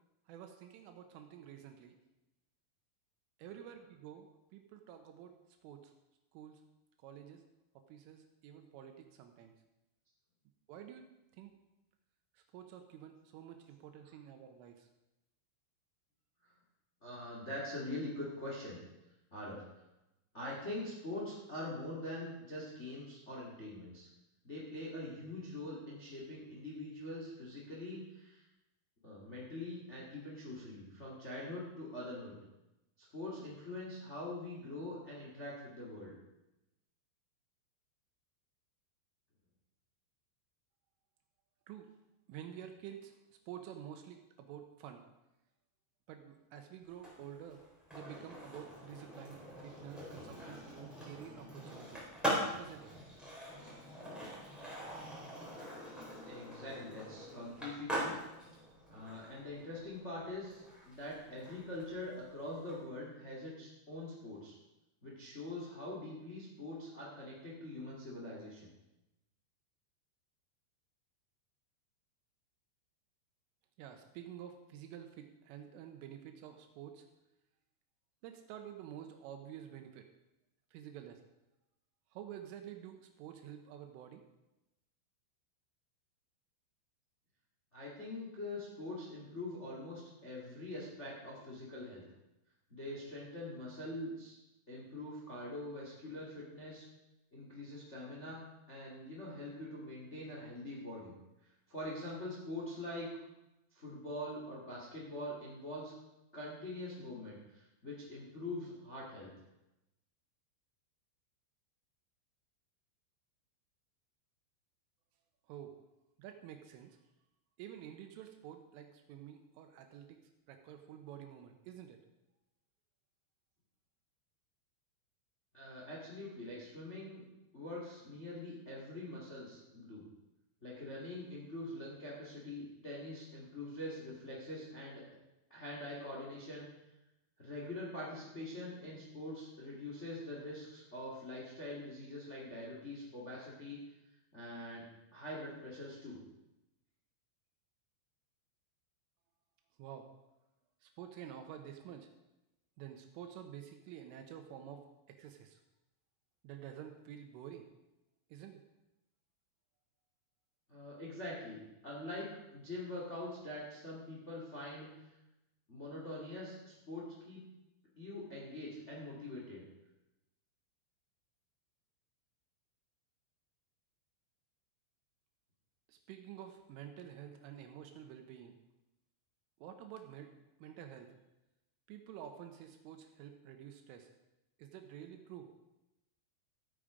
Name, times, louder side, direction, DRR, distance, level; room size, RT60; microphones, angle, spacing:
voice 1, 0.3-2.0 3.4-5.4 5.6-5.9 6.3-6.6 7.0-7.4 7.8-9.5 10.7-11.1 11.3-11.5 12.3-14.9 41.7-41.9 42.3-43.2 43.5-45.0 46.1-47.6 47.9-52.1 52.6-52.9 73.8-77.1 78.2-80.1 80.7-81.2 82.1-84.2 115.5-115.8 116.2-117.0 117.6-122.0 149.8-150.1 150.8-152.1 152.8-155.6 156.4-157.7 158.3-158.6 175.9-178.6 179.6-180.3 180.6-181.1 181.9-184.1 184.6-185.5, right 10 dB, 85° right, 5 dB, 3.4 m, -50 dB
voice 2, 17.0-18.8 19.3-19.6 20.3-24.1 24.4-28.4 29.0-32.3 33.1-36.1 56.2-58.1 58.9-64.5 65.0-68.7 87.7-92.0 92.7-94.4 94.7-96.8 97.3-101.1 101.7-103.1 103.7-105.9 106.3-109.3 125.5-127.2 127.5-130.0 130.6-135.0 135.5-136.7 137.4-143.8 144.3-144.8 145.1-146.2 160.7-165.1 165.7-167.4 168.0-169.6, left 1 dB, 70° left, -4 dB, 0.6 m, -44 dB
Skateboard, 46.9-62.8, equal, ahead, 2.9 m, -43 dB
13.0 x 8.8 x 5.1 m, 0.95 s
omnidirectional pair, 5.7 m